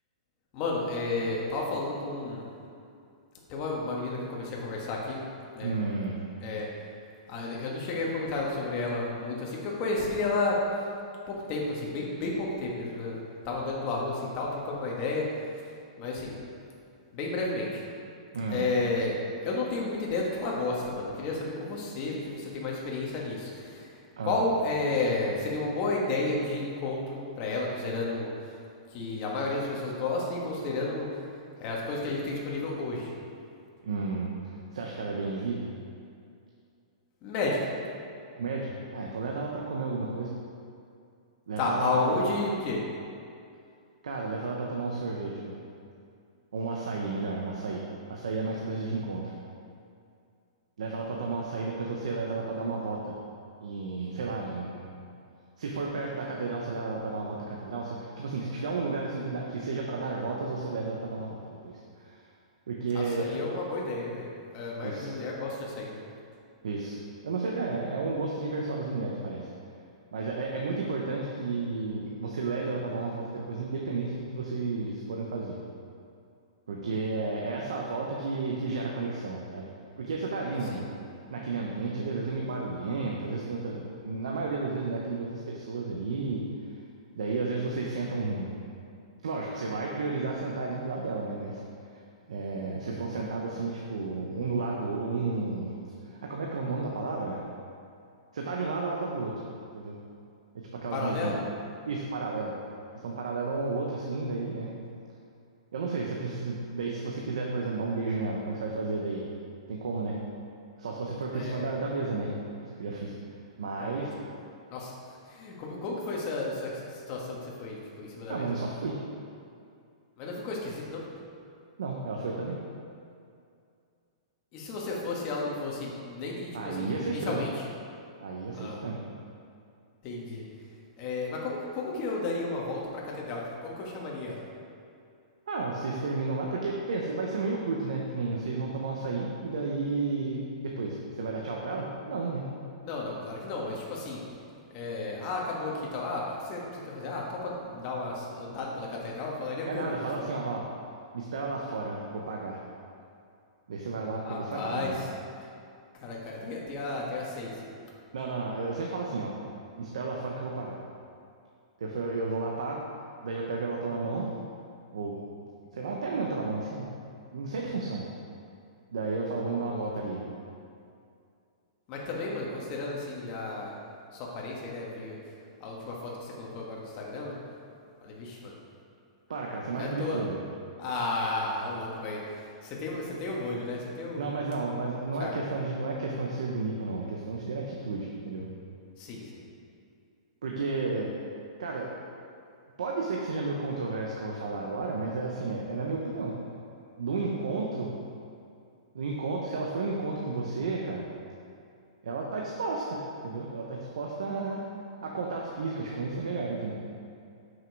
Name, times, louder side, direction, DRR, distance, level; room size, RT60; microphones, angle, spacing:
voice 1, 0.5-2.5 3.5-5.2 5.5-5.7 6.4-6.7 7.3-10.8 11.3-13.2 13.4-15.3 15.6-15.7 16.0-16.4 17.1-17.8 18.5-24.0 24.2-28.3 28.9-31.1 31.6-33.1 37.2-37.6 41.6-42.8 62.9-66.0 80.7-80.8 100.9-101.4 111.3-111.7 113.8-114.1 114.7-114.9 115.3-118.6 120.2-121.0 124.5-127.5 128.5-128.9 130.0-130.4 131.0-134.4 142.8-144.2 144.7-150.3 154.2-155.1 156.0-157.7 169.3-169.9 171.9-173.8 174.1-175.2 175.6-177.4 178.0-178.5 179.7-180.2 180.8-184.3 185.2-185.4 189.0-189.4, left 2 dB, 30° left, -3 dB, 1.6 m, -32 dB
voice 2, 5.6-6.2 18.3-18.6 24.2-24.4 33.8-35.7 38.4-40.3 41.5-42.2 44.0-45.6 46.5-47.8 48.1-49.3 50.8-53.2 53.6-54.9 55.6-62.2 62.7-63.4 64.8-65.1 66.6-69.5 70.1-75.6 76.7-79.6 80.0-80.9 81.3-86.4 86.7-86.8 87.1-88.5 89.2-91.6 91.9-92.0 92.3-95.7 96.1-97.4 98.3-99.3 99.7-100.0 100.5-101.4 101.9-102.5 103.0-104.7 105.7-109.2 109.7-110.2 110.8-113.1 113.6-114.1 118.3-119.0 121.8-122.6 126.5-127.4 128.2-129.0 135.5-142.5 149.7-150.7 151.1-152.6 153.7-155.0 158.1-159.3 159.8-160.8 161.8-162.8 163.2-164.3 164.9-165.2 165.7-166.9 167.3-168.1 168.9-170.2 179.3-180.4 184.2-188.5 190.4-191.1 191.6-191.9 192.8-196.3 197.0-197.9 198.9-201.0 202.0-204.6 205.0-206.7, right 3 dB, 90° right, -1 dB, 1.0 m, -32 dB
7.6 x 6.4 x 4.7 m, 2.4 s
hypercardioid pair, 155°, 3 cm